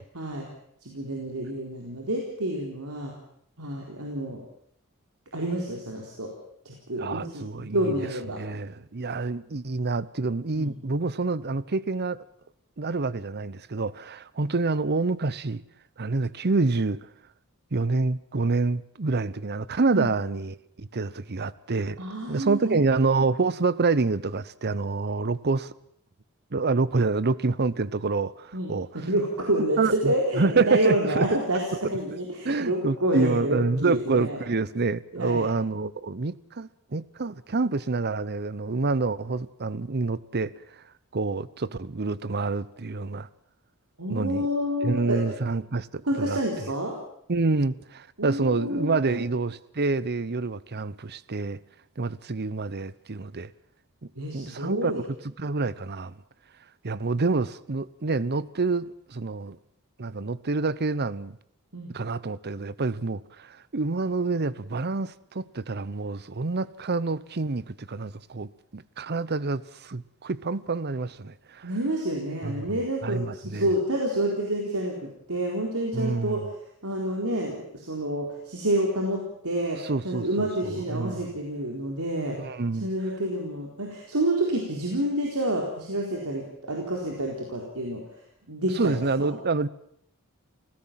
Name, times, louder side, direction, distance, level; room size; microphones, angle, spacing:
voice 1, 0.1-0.5 0.8-3.1 3.6-4.4 5.3-6.3 6.7-8.4 10.6-10.7 19.9-20.1 22.0-22.8 28.5-29.8 30.0-31.6 31.9-34.4 35.2-35.5 44.0-45.2 46.1-46.9 48.2-49.2 54.2-55.0 61.7-61.9 71.6-76.4 76.8-82.4 82.8-88.0 88.5-89.3, right 1 dB, 80° right, 4.1 m, -28 dB
voice 2, 7.0-8.1 8.4-12.2 12.8-15.6 16.0-17.1 17.7-22.0 22.3-25.7 26.5-29.0 29.8-31.4 32.4-40.8 41.1-43.3 44.1-44.5 44.8-46.4 47.3-51.6 52.0-53.5 54.3-54.9 55.2-56.2 56.8-59.6 60.0-61.4 61.9-71.7 72.4-72.7 73.0-73.7 75.9-76.4 79.8-81.3 82.4-82.9 88.8-89.7, right 3 dB, 50° right, 0.8 m, -27 dB
28.5 x 16.0 x 7.5 m
head